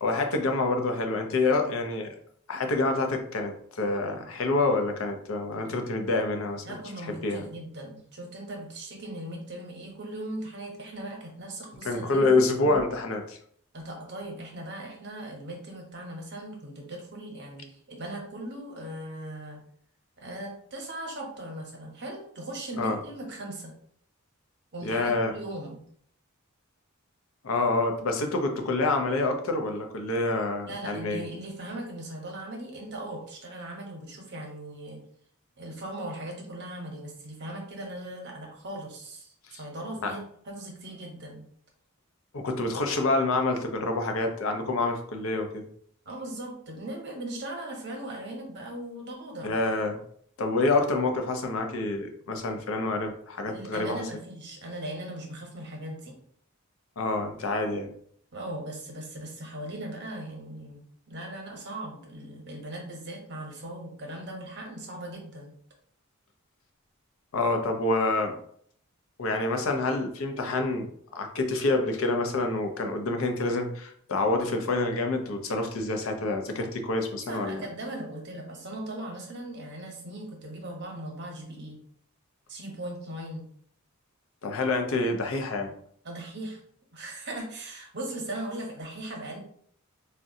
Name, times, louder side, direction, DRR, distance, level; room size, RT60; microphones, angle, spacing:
voice 1, 0.0-2.1 2.5-6.8 7.0-7.4 11.8-13.4 22.8-23.0 24.8-25.3 27.4-31.2 39.5-39.6 40.0-40.1 42.3-45.6 49.4-50.0 50.4-54.0 57.0-57.9 67.3-68.3 69.2-77.6 84.4-85.7, left 2 dB, 70° left, 4 dB, 0.5 m, -27 dB
voice 2, 6.6-12.4 13.7-19.6 20.2-23.7 24.7-25.8 30.7-35.0 35.6-41.4 46.0-49.6 53.5-56.1 58.3-60.8 61.1-65.5 77.1-81.8 82.5-83.4 86.0-86.6 86.9-89.4, right 1 dB, 55° right, 0 dB, 0.9 m, -39 dB
3.6 x 2.1 x 2.6 m, 0.62 s
head